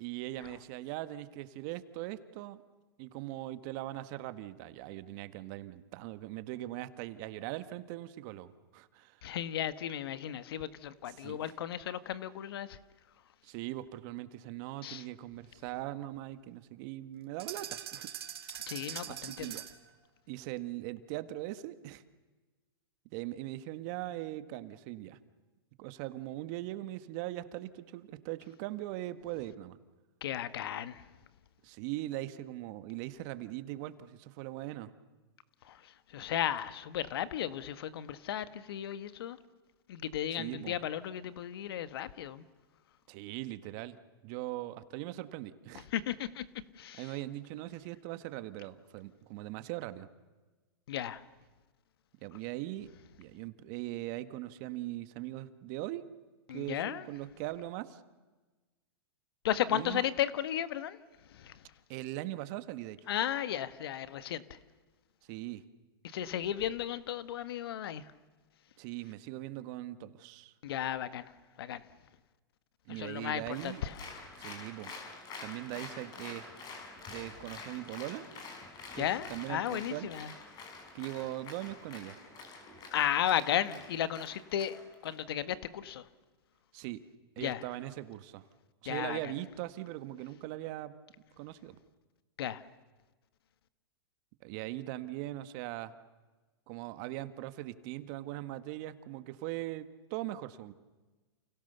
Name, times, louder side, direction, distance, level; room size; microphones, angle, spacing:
voice 1, 0.0-2.6 3.0-9.2 11.2-11.4 13.4-18.1 19.1-19.6 20.3-22.0 23.1-25.2 25.8-29.8 31.6-34.9 40.3-40.8 43.1-44.0 44.2-45.9 47.0-50.1 52.2-52.9 53.2-56.1 56.5-58.0 59.7-60.0 61.9-63.0 65.3-65.6 68.8-70.5 72.9-73.8 74.4-74.9 75.4-76.5 77.1-78.3 78.9-80.1 80.9-82.2 86.7-87.0 87.4-88.5 88.8-90.9 91.4-91.8 94.4-95.9 96.7-100.7, right 16 dB, 50° right, 1.7 m, -40 dB
voice 2, 9.2-12.8 14.8-15.0 18.7-19.6 30.2-31.0 35.6-39.4 39.9-42.4 45.9-46.4 46.8-47.1 50.9-51.2 56.5-57.0 59.4-61.0 61.3-61.6 63.1-64.6 66.0-68.1 70.6-71.3 71.6-71.8 72.9-74.0 79.0-80.3 82.9-86.1 87.4-87.6 88.8-89.3 92.4-92.6, left 10 dB, 70° left, 1.6 m, -35 dB
sound 1, 17.4-19.9, right 10 dB, 75° right, 3.1 m, -42 dB
Applause, 73.5-85.1, left 3 dB, 30° left, 6.1 m, -48 dB
29.5 x 29.5 x 6.9 m
hypercardioid pair, 125°, 13 cm